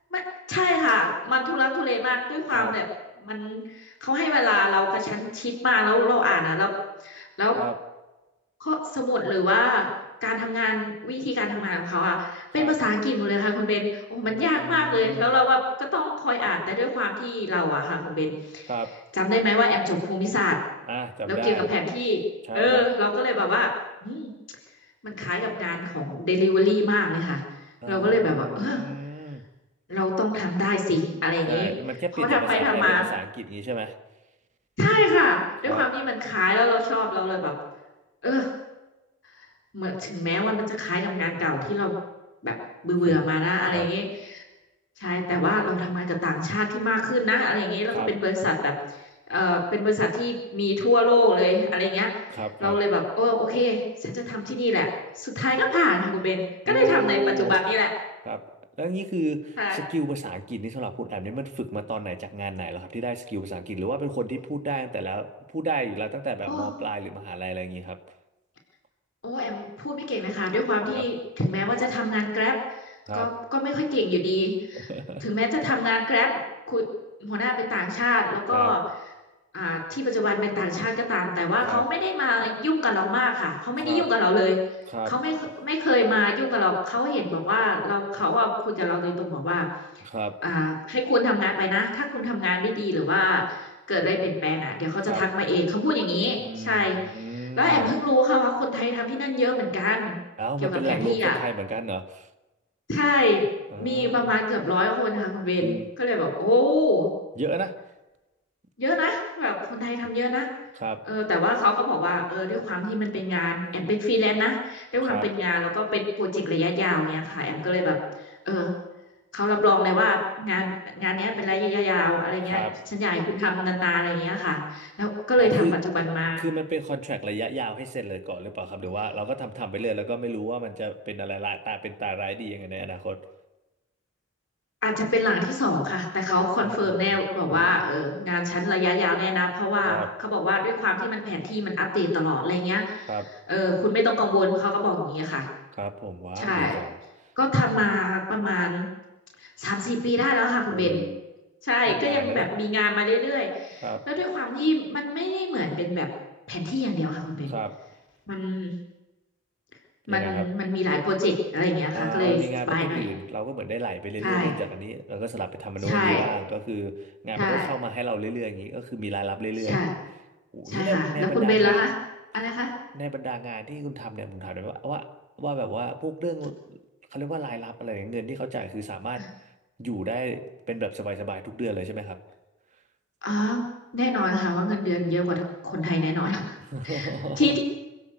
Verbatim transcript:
ไม่ ใช่ค่ะ มันทุลักทุเลมาก ด้วยควคารับ มแบบมัน เขาให้เวลาเรากระชั้นชิดมาก แล้วเราอ่านอะ แล้ว แล้ว ครับ ข้อสมุด หรือว่าการทำงาน วิธีการทำงานของเขาอะเปค็นภรับ าษาอังกฤษหมดเลยค่ะคุณเบน โอ้ มันยาอืกมากเลย แล้วเราม แบบก็ต้องคอยอ่าน แต่ด้วยความที่เราอะค่ะคุณเบน ครับ จำได้ไหมว่าแอมจบภูมิศาสตร์ อา จแล้วำไดเกี่ย้ วกับแผนที่ ใช่เออ ครับ เราก็เลยแบบว่า อืม มันคล้ายกับงานของดิลิเวอรีมากเลยค่ะ อ๋เราก็เลยแบบว่า เออ อ เราต้องทำได้สิ อะไรอย่าใชง่ งี้ มันแค่เปลี่ยนจพอทากภำาไปทษาไทยำเมปา ็นภาษาอังกฤษ งี้ใช่ไหม? ใช่ค่ะ ดค้วยรคัวามบ ที่มันคล้าย แล้วเราชอบ เราเลยแบบ เออ เหมือน ถึงแม้ว่ามันจะคล้ายกับงานเก่าที่เราแบบเบื่อ ๆ มานะ อะไรครับ งี้ ใช่ แต่ว่าเราทำงานกับต่างชาติที่มากขึ้นนะ อะไรอย่างงี้ แล้วครก็ัเป็นบ บริษัทแบบ เอ่อ เป็นบริษัทที่มีทั่วโลกเลย อะไรเงี้ย คเรราับ ๆ เลยแบบ เออ โอเค ฉันจะทำที่นี่แหละ สุดท้ายก็ผ่านค่ะคุณเบน กโ็อ้ ได้ทำในปัจจุบันนี้แหละ ครับ แล้วงี้คือค่สกิะ ลภาษาอังกฤษนี่สำหรับคุณแอมนี่มันฝึกมาตอนไหน จากงานไหนเหรอครับที่ได้สกิลภาษาอังกฤษ หรือว่าเป็นคนที่พูดได้ตั้งแต่แล้ว พูดได้อยู่แล้วตั้งแต่แบโอบ ม.ปลาย หรื้ อมหาลัย อะไรงี้ครับ? โอ้ แอมพูดไม่เก่งเลยค่ะ ด้วยความทคี่รับ ถึงแม้ว่าจะทำงาน Grab ก็ ครับ ก็ไม่ค่อยเก่งอยู่ดี ถึงแม้จะทำงาน Grab คุย หัวหน้าเป็นต่างชาติ แล้วกค็ รับ อ่า ที่ปัจจุบันเป็นต่างชาติก็ตาม แต่ว่าเขคราับ ไม่ได้มายุ่งกับเรามากค่ะ เขาไม่ครได้ยัุ่งกับเราเลย ครัเบ ขาไม่ ค ไม่เคยมายุ่งกับเรา เขาเห็นบอกว่าเรา เขาอะคุยกับเราโดยตรงบอกว่า ครับ อ่า ให้คุณทำงานไปนะ ถ้าคุณทำงานไม่ดี หรือว่าเกิดอะไรเปลี่ยนแปลงอะ เดี๋ยวเขาคจะทรับ กมาเอง เขาพูดอย่างงี้ อืใช่ แล้วแอมเพิ่งม รู้ค่ะว่าคนไทยทำที่นั่นเยอะเหมือนกัน อ้าว เกมี่ัยวกนับแผนทเป็นแหล่งรวี่อะ มคนไทยเหมือนกันเหรอ? ใช่ อ๋มีประมาณเกือบ อ ร้อย คนค่ะคุณเบน ก็เลยแบบ โอ้ เยอะนะ เยอะนะ แบบคนไทยทำเยอะนะ ครับ เออ แต่ว่าเขาก็บอกว่า เออ ด้วยความที่มันเป็นงาน แอมเป็น Freelance นะ ด้วยควคารมับ เป็นงาน แล้วก็เป็นพรอเจกต์ระยะยาว เงี้ยค่ะ แอมก็เลยแบบ เออ เขารับรองเลยว่างาน งานเนี้ยเป็นระยะยาว อะไรเงคี้ย รับ ฉันอยากให้คุณทำนาน ๆ อะไรเงี้ยค่ะ แล้วก็เลอ๋อ ยทคือ ำปัจจุบันมา คือมันเป็นคอนแทรกต์ระยะยาวให้เซ็นเลยก่อนหรือเปล่าครับ? หรือว่าเราก็ทำ ๆ ไปเรื่อย แล้วก็ไม่รู้ว่ามันจะเป็นอะไร ร้าย ตาเป็นตายร้ายดียังไงในอนาคต? อาจจะเป็นหลังที่ สอง ค่ะ แต่เขาคอนเฟิร์มแน่ บอกว่า เออ งานฉันระยะยาวแน่นะ เพราะว่าครับ เขาบอกว่าด้วยความที่มันแผนที่มันอัปเดตตลอด อะไรเงี้ย ครับ เออ คุณไม่ต้องกังวล เขาก็บอกอย่างงี้อะค่ะ ครับผม ว้าใชว ่ ดีจัง ก็ทำมาประมาณ สามสี่ ปีได้แล้วค่ะคุโณเบน อ้ ใช่ ก็ยก็นัานงแบนะ บมีงานมาเรื่อย ครับ ๆ แล้วด้วยความที่มันไม่ได้เหมือนเป็นแบบแผนที่อย่างเดียวค่ะคุณเบน ครับ มัน มยััน งไงครับ? มันมีหลายพรอเจกต์ อะไรอย่างเงี้ยอค่ะ ก็เลา ยมีงานสบายหน่อย ประเภทอื่น เราก็เหมือนได้ไหลไปเรใชื่อย ๆ เริ่มจากอันนี้ เราก็สลับไปทำอันโน้ใชน อันนี้บ้่ าง ก็คืองานใชมันก็เข้ามา่ ให้เราเรื่อย ๆ อย่างงี้ ก็คือมีรายรับเรื่ใอชย ่ ๆ โอ้โฮ ใชแล่้วใน ค่ะ ในบแล้วครุณเบนดางล่ะาน คะ? อะไรนะคะ? ในบรรดางานที่คุณทำเนี่ย ผมถามหน่อยว่า ว่า ว่าแบบว่าพวกเรื่อง เขาเรียกว่ารายรับอะไร เงินที่เขาจ่าย คือสามารถอยู่ได้เป็นแบบสบาย ๆ ทุกเดือนเลยใช่ไหมครับ? อ๋อ แน่นอนค่ะว่าเงินเดือนเยอะกว่า ท คนไทยแน่นอน ที่ ที่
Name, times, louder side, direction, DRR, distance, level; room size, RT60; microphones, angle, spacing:
voice 1, 0.1-2.8 3.2-6.7 7.0-7.6 8.6-9.9 10.2-18.7 19.1-20.6 21.3-22.2 22.5-23.7 24.0-24.3 25.0-27.4 27.9-28.8 29.9-31.7 32.2-33.1 34.8-37.5 38.2-38.5 39.7-41.9 42.4-42.5 42.8-44.4 45.0-48.7 49.3-54.9 55.2-57.9 59.6-59.8 66.5-66.7 69.2-72.6 72.9-74.9 75.2-76.4 76.7-76.9 77.2-78.8 79.5-84.6 85.1-89.7 90.4-100.2 100.6-101.4 102.9-103.5 103.8-107.1 108.8-110.5 111.1-118.0 118.5-118.7 119.3-122.6 122.9-126.4 134.8-143.1 143.5-145.5 146.4-146.8 147.4-148.9 149.6-151.0 151.6-156.1 156.5-157.5 158.3-158.8 160.1-162.4 162.7-163.1 164.2-164.5 165.8-166.3 167.4-167.7 169.6-169.9 170.7-171.9 172.3-172.7 179.2-179.3 183.2-183.7 183.9-186.6 186.8-187.1 187.4-187.6, left 2 dB, 70° left, 4 dB, 4.1 m, -24 dB
voice 2, 14.3-15.3 18.7-18.9 20.9-21.7 22.4-22.8 27.8-29.4 31.5-34.0 35.7-35.8 43.1-43.2 43.7-43.9 47.9-48.1 52.3-52.8 56.7-57.6 58.3-58.4 58.8-65.3 65.5-68.0 70.9-71.0 73.1-73.3 74.7-75.2 78.5-78.7 81.6-81.8 83.8-84.0 84.9-85.1 90.0-90.3 95.1-95.2 96.4-97.8 100.4-102.3 103.7-104.3 105.6-105.9 107.4-107.7 110.8-111.0 115.0-115.3 122.5-122.7 125.4-125.8 126.4-133.2 136.6-136.9 137.5-137.8 139.9-140.1 143.1-143.2 145.8-147.0 150.7-151.2 151.9-152.5 153.8-154.0 157.5-157.7 160.1-160.5 161.9-169.8 170.5-171.8 172.9-175.0 175.4-176.8 177.1-179.2 179.8-180.4 180.7-182.2 186.7-187.6, right 2 dB, 40° right, 7 dB, 1.8 m, -31 dB
27.5 x 16.5 x 8.0 m, 1.0 s
head